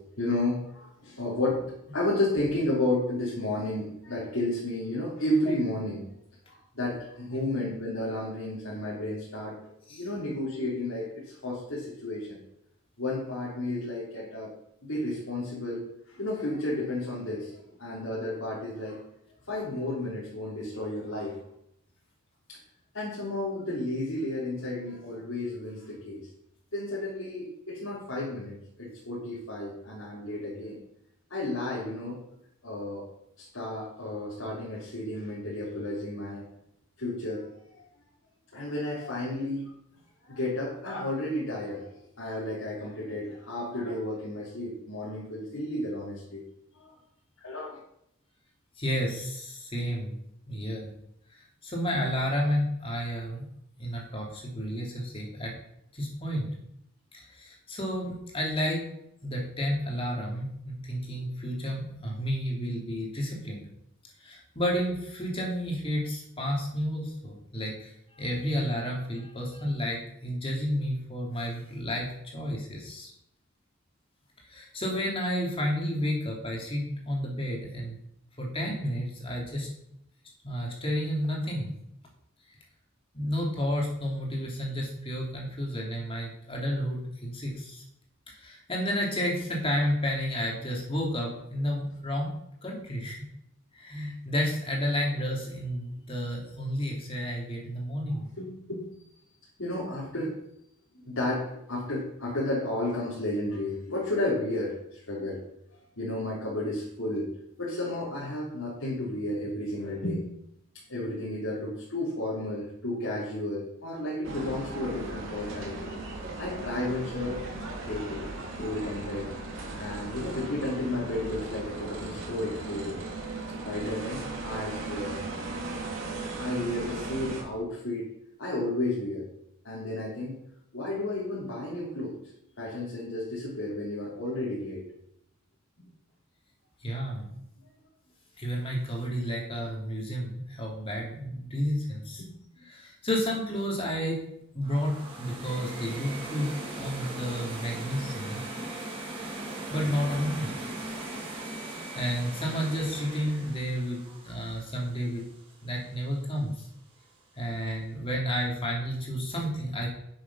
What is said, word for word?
You know, uh, what I was just thinking about this morning that kills me, you know, every morning. That moment when the alarm rings and my brain start, you know, negotiating like it's hostage situation. One part me is like get up, be responsible, you know, future depends on this. And the other part is like five more minutes won't destroy your life. And somehow the lazy layer inside me always wins the case. Then suddenly it's not five minutes, it's forty-five and I'm late again. I lie, you know, uh, start, uh, starting at seeding, mentally apologizing my future. And when I finally get up, I'm already tired. I have like I completed half the day work in my sleep. Morning feels illegal, honestly. Yes, same here. So my alarm and I are in a toxic relationship at this point. So I like the ten alarm thinking future uh, me will be disciplined. But in future me hates past me also. Like every alarm feel personal like it's judging me for my life choices. So when I finally wake up, I sit on the bed and for ten minutes I just uh, staring at nothing. No thoughts, no motivation, just pure confusion and my adulthood exists. And then I check the time and panic. I just woke up in the wrong country. That's adrenaline rush in the only exercise I get in the morning. You know, after that, after after that all comes legendary. What should I wear? Struggle. You know, my cupboard is full, but somehow I have nothing to wear every single day. Everything either looks too formal, too casual, or like it belongs to a different world. I try one shirt, take it, fold it on bed, and you know, repeat until my bed looks like a production store explosion. By the end, I swear, I wear the same outfit I always wear. And then I think, why do I even buy new clothes? Fashion sense just disappear when you are already late. Yeah, even my cupboard is like a museum of bad decisions. So some clothes I brought because they look good on the magazine, but not on me. And some are just sitting there with uh, someday with that never comes. And when I finally choose something, I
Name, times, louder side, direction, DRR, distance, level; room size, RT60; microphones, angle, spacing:
voice 1, 0.2-1.6 1.9-6.0 6.5-12.4 13.0-14.5 14.8-19.0 19.5-21.4 22.5-22.6 22.9-26.3 26.7-30.8 31.3-32.2 32.6-33.0 33.4-36.4 37.0-37.5 38.5-39.7 40.2-41.9 42.2-46.4 46.7-47.0 47.4-47.8 98.1-98.8 99.6-100.3 100.9-105.4 105.7-107.3 107.6-110.2 110.9-115.9 116.4-117.4 117.9-118.2 118.6-123.1 123.6-125.2 126.4-128.1 128.4-129.3 129.6-130.4 130.7-132.2 132.6-134.8 142.2-142.3 150.9-151.0 152.5-152.6 154.1-154.6, left 1 dB, 80° left, -7 dB, 3.5 m, -32 dB
voice 2, 48.8-50.1 50.5-50.9 51.6-53.5 53.8-55.5 55.9-56.5 57.1-58.8 59.2-63.6 64.2-73.1 74.5-78.0 78.4-79.7 80.4-81.7 83.1-87.8 88.4-92.3 92.6-93.2 93.7-98.3 136.8-137.3 138.4-142.2 142.7-144.2 144.5-146.5 146.8-148.4 149.7-150.5 151.9-154.0 154.2-155.2 155.6-156.5 157.4-159.9, equal, 25° left, -1 dB, 3.1 m, -31 dB
sound 1, 114.2-127.4, right 2 dB, 70° right, 2.9 m, -37 dB
sound 2, 144.6-155.6, right 2 dB, 25° right, 3.1 m, -39 dB
10.5 x 7.7 x 5.7 m, 0.77 s
head